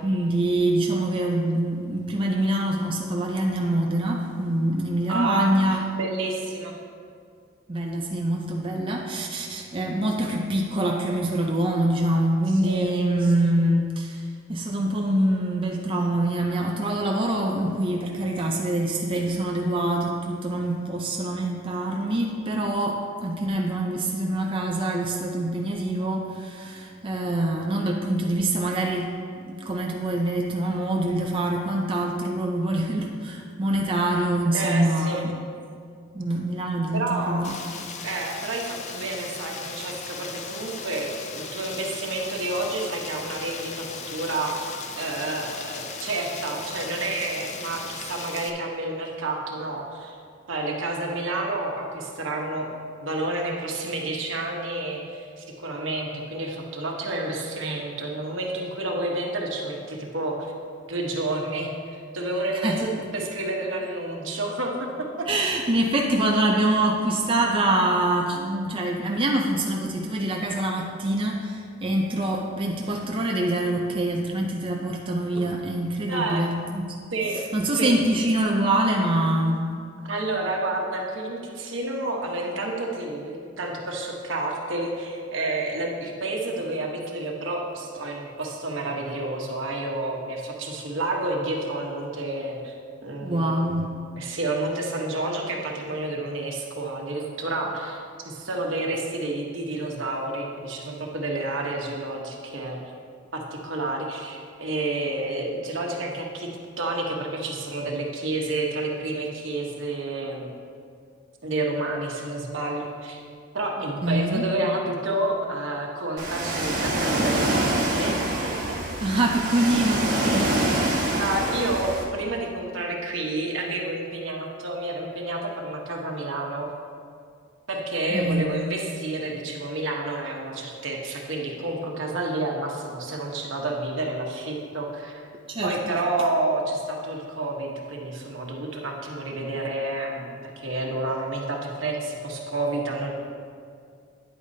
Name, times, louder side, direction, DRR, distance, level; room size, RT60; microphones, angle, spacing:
voice 1, 0.0-5.8 7.7-14.2 14.5-29.1 29.4-35.3 36.1-37.6 62.6-62.9 65.3-76.9 77.5-79.6 93.2-93.9 114.0-114.5 119.0-121.1 128.1-128.5 135.5-136.0, right 1 dB, 25° right, 0 dB, 0.5 m, -25 dB
voice 2, 5.1-6.8 12.5-12.9 34.5-35.2 36.9-37.4 38.0-44.7 45.0-50.2 50.5-52.7 53.0-60.5 60.9-65.3 76.1-76.5 77.1-77.4 77.8-77.9 80.0-92.7 93.0-93.8 94.2-98.0 98.2-102.8 103.3-106.5 106.8-110.5 111.4-113.2 113.5-118.8 121.2-126.7 127.7-135.2 135.6-143.1, right 2 dB, 75° right, 0 dB, 1.1 m, -29 dB
Rain, 37.4-48.5, left 5 dB, 35° left, 0.5 m, -37 dB
Ocean, 116.2-122.0, right 1 dB, 45° right, 1.2 m, -25 dB
10.0 x 8.3 x 2.8 m, 2.2 s
head